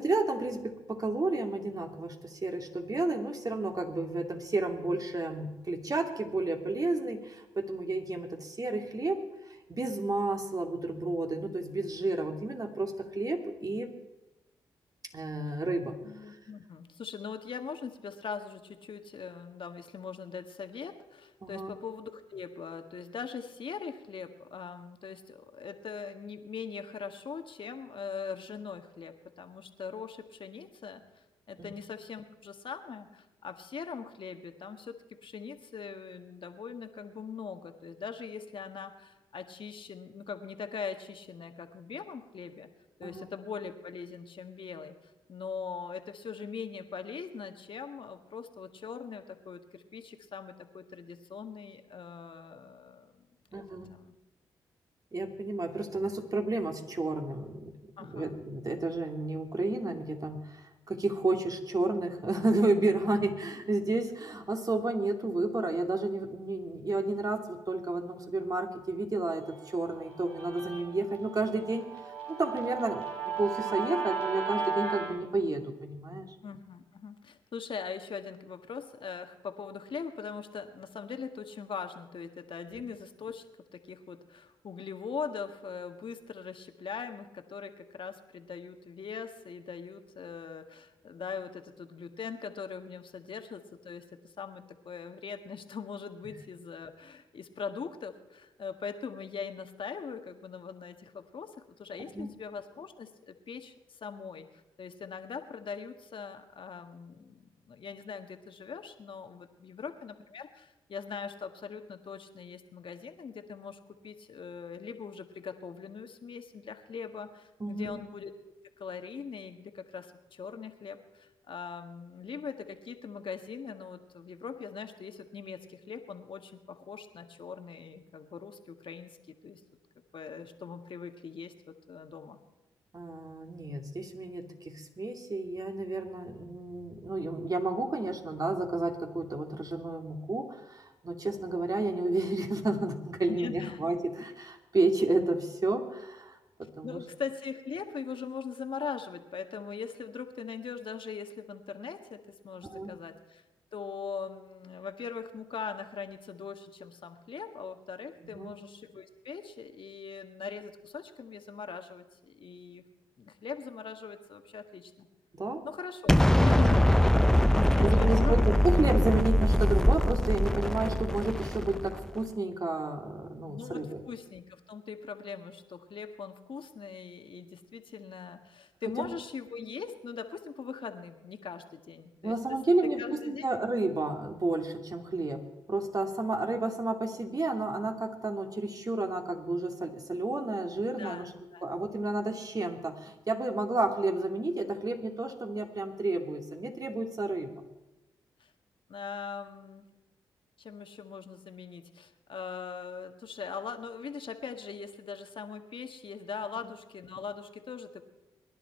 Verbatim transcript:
Материалы там, в принципе, по калориям одинаково, что серый, что белый, но все равно как бы в этом сером больше клетчатки, более полезный, поэтому я ем этот серый хлеб без масла, бутерброды, ну то есть без жира, вот именно просто хлеб и э, рыба. Мгм. Слушай, ну вот я можно тебе сразу же чуть-чуть, э, да, если можно дать совет, то есть по Ага. поводу хлеба, то есть даже серый хлеб, ам, то есть это не менее хорошо, чем э, ржаной хлеб, потому что рожь и пшеница это не Мгм. совсем то же самое, а в сером хлебе там все-таки пшеницы э, довольно как бы много, то есть даже если она очищена, ну как бы не такая очищенная, как в белом хлебе, то есть это Ага. более полезен, чем белый, но это все же менее полезно, чем э, просто вот черный вот такой вот кирпичик, самый такой традиционный э, этот. Ага. ам, Я понимаю, просто у нас тут проблема с черным. Ага. Это же не Украина, где там каких хочешь черных выбирай. Здесь особо нету выбора. Я даже не, не- я один раз вот только в одном супермаркете видела этот черный, то мне надо за ним ехать. Ну, каждый день, ну, там примерно полчаса ехать, но я каждый день как бы не поеду, понимаешь? Мгм, мгм. Слушай, а еще один к- вопрос э, х- по поводу хлеба, потому что на самом деле это очень важно, то есть это один из источников таких вот углеводов, э, быстро расщепляемых, которые как раз придают вес и дают, э, да, и вот этот вот глютен, который в нем содержится, то есть это самое такое вредное, что может быть из, э, из продуктов, Э, поэтому я и настаиваю как бы на, вот на этих вопросах. Вот уже, а есть ли у Мгм. тебя возможность э, печь самой? То есть иногда продаются, ам, ну, я не знаю, где ты живешь, но вот в Европе, например, я знаю, что абсолютно точно есть магазины, где ты можешь купить э, либо уже приготовленную смесь для хлеба, где он Мгм. будет калорийный, где как раз черный хлеб, ам, либо это какие-то магазины, ну вот в Европе я знаю, что есть вот немецкий хлеб, он очень похож на черный, как бы русский, украинский, то есть вот как бы, что мы привыкли есть вот э, дома. А, нет, здесь у меня нет таких смесей. Я, наверное, ну, я, я могу, конечно, да, заказать какую-то вот ржаную муку, но, честно говоря, я не уверена, насколько Нет? меня хватит печь это все, потому Ну, что... кстати, хлеб, его же можно замораживать, поэтому если вдруг ты найдешь, даже если в интернете ты сможешь Мгм. заказать, то, м, во-первых, мука, она хранится дольше, чем сам хлеб, а во-вторых, ты Мгм. можешь его испечь и нарезать кусочками и замораживать. И хлеб замораживается вообще отлично. Да? Ну, хорошо. Я не знаю, как хлеб заменить на что-то другое, просто я не понимаю, что может еще быть так вкусненько, э, ну, с Ну вот рыбой. вкусненько, в том-то и проблема, что хлеб, он вкусный, и действительно ты Хотя, можешь его есть, ну, допустим, по выходным, не каждый день. То ну, на есть самом если деле ты мне каждый день. вкуснее рыба больше, чем хлеб. Просто сама рыба сама по себе, она, она как-то, ну, чересчур, она как бы уже соленая, жирная, ну, Да, что такое. А вот именно надо с чем-то. Я бы могла хлеб заменить, это хлеб не то, что мне прям требуется. Мне требуется рыба. ам, чем еще можно заменить? Э, слушай, ола ну, видишь, опять же, если даже самой печь есть, да, оладушки, но оладушки тоже ты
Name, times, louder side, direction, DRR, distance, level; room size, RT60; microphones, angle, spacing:
voice 1, 0.0-9.2 9.5-13.9 15.1-16.0 16.3-16.4 21.4-21.7 31.6-31.7 43.0-43.2 53.5-53.9 55.1-57.7 58.0-71.9 72.3-73.1 73.4-76.3 82.7-82.8 102.1-102.3 117.6-118.0 132.9-147.0 152.6-152.9 158.2-158.5 165.3-165.6 166.5-166.6 167.1-167.2 167.8-174.0 179.0-179.1 182.2-185.4 185.7-191.3 191.6-197.5 206.6-206.7, right 2 dB, 35° right, 3 dB, 2.7 m, -31 dB
voice 2, 16.0-42.7 43.0-53.3 53.5-53.6 54.0-54.2 58.0-58.4 76.4-83.4 83.7-104.5 104.8-118.3 118.8-129.6 129.9-132.4 143.3-143.8 146.8-153.4 153.7-162.8 163.2-165.1 165.6-167.2 167.5-168.4 173.5-183.4 191.0-191.7 198.4-198.5 198.9-199.9 200.6-208.0, left 6 dB, 55° left, 7 dB, 1.6 m, -41 dB
Guitar, 69.6-75.1, right 6 dB, 85° right, 4.4 m, -36 dB
Explosion, 166.1-172.1, left 1 dB, 5° left, 0.5 m, -23 dB
24.5 x 11.0 x 4.4 m, 1.0 s
supercardioid pair, 45°, 10 cm